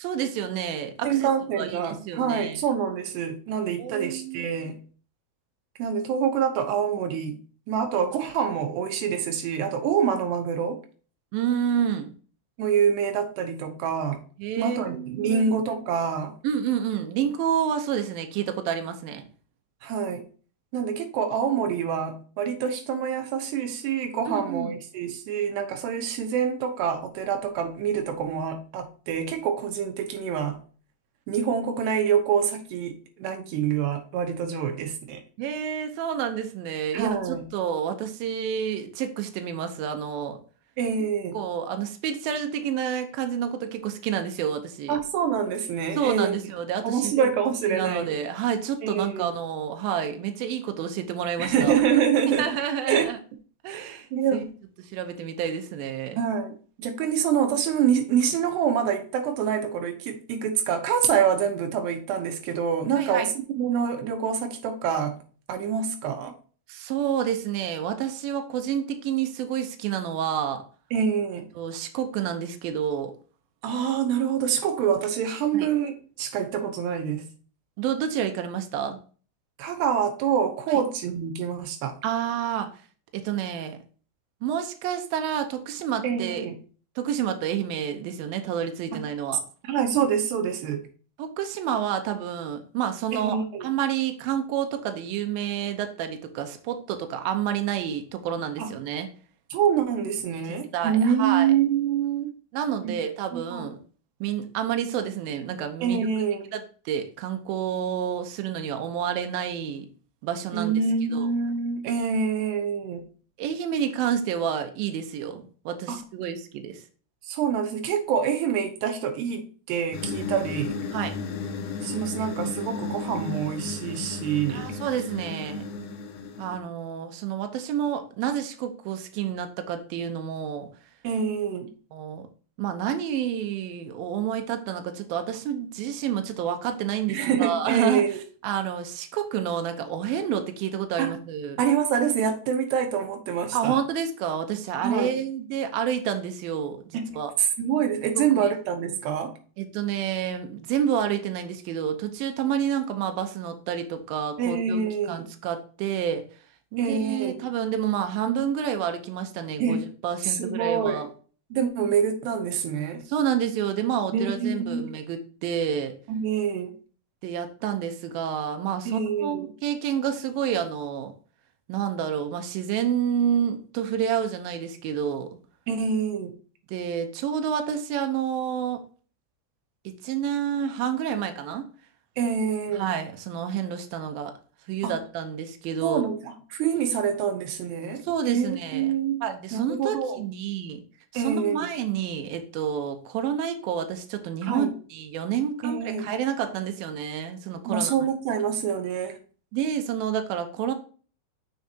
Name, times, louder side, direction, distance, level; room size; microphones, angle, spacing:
voice 1, 0.0-1.3 1.6-2.6 3.7-4.5 11.3-12.1 14.4-15.6 16.4-19.2 24.3-24.7 35.4-40.4 41.3-45.0 45.9-47.3 47.7-51.7 52.3-53.2 53.6-54.5 54.8-56.2 63.0-63.3 66.7-70.6 71.6-73.1 75.5-75.7 77.8-79.0 80.7-80.8 82.0-82.7 83.1-83.8 84.4-86.5 87.0-89.4 91.2-99.1 100.5-101.5 102.5-103.8 104.2-106.1 106.5-109.9 110.2-110.7 111.1-111.3 113.4-116.8 120.9-121.2 124.5-125.7 126.4-130.7 131.9-132.3 132.6-138.0 138.4-141.6 143.5-147.3 148.2-148.5 149.6-154.8 155.1-156.3 156.7-161.1 163.1-165.9 167.2-171.1 171.7-175.4 176.7-178.8 179.9-181.7 182.7-184.3 184.7-186.0 188.0-188.9 189.2-190.8 191.1-197.9 199.5-200.7, right 9 dB, 90° right, 2.0 m, -29 dB
voice 2, 1.0-4.8 5.8-7.4 7.7-10.8 12.6-14.2 14.6-16.3 19.8-20.2 20.7-30.6 31.3-35.2 36.9-37.4 40.8-41.4 44.9-46.4 46.8-48.1 48.8-49.3 51.4-52.5 52.9-53.1 53.7-53.8 54.1-54.5 56.2-65.2 65.5-66.3 70.9-71.5 73.6-77.3 79.6-82.0 86.0-86.5 88.9-89.0 89.7-90.9 93.2-93.7 98.6-98.7 99.5-102.3 102.8-102.9 103.3-103.6 105.8-106.5 110.5-113.0 115.9-116.0 117.3-120.8 121.8-124.8 131.0-131.7 137.1-138.2 141.0-141.2 141.6-143.8 144.8-145.1 146.9-147.1 147.4-149.3 154.4-155.3 156.8-157.4 159.6-159.8 160.2-161.1 161.5-163.1 164.1-164.9 166.1-166.8 168.9-169.5 175.7-176.3 182.2-182.9 184.8-185.0 185.8-189.2 189.5-190.2 191.1-191.7 194.5-194.7 195.6-196.1 197.7-199.2, right 7 dB, 75° right, 2.8 m, -26 dB
sound 1, 119.9-126.6, left 4 dB, 75° left, 2.2 m, -34 dB
7.1 x 6.3 x 2.8 m
omnidirectional pair, 5.5 m